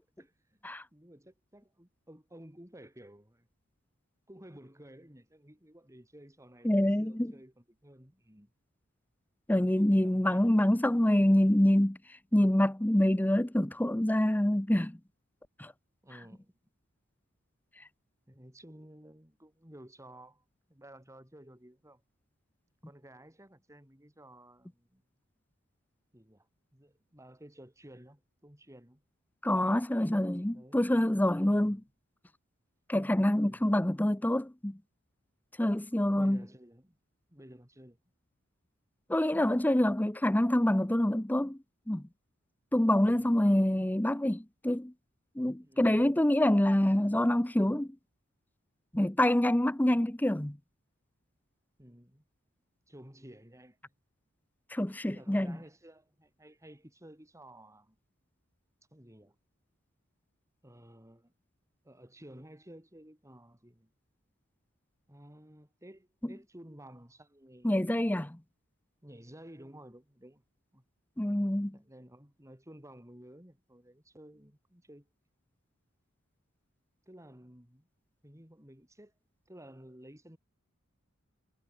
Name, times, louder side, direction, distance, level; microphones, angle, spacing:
voice 1, 0.2-3.5 4.3-8.5 9.6-11.4 16.0-16.5 18.3-22.0 22.8-25.0 26.1-29.0 30.5-31.1 31.5-31.9 33.4-33.8 36.1-37.0 37.3-38.0 43.0-43.3 45.6-46.1 51.8-52.2 52.9-53.9 55.1-58.0 58.9-59.4 60.6-61.3 61.8-63.9 65.1-67.9 69.0-70.4 70.7-70.8 71.7-75.1 77.1-77.9 78.2-79.1 79.5-80.4, right 1 dB, 15° right, 5.5 m, -54 dB
voice 2, 6.6-7.3 9.5-12.0 12.3-15.0 15.6-15.7 29.4-31.8 32.9-34.8 35.6-36.4 39.1-41.6 41.9-42.0 42.7-44.9 45.4-48.0 48.9-50.6 54.7-55.6 67.6-68.4 71.2-71.7, left 1 dB, 10° left, 0.7 m, -26 dB
head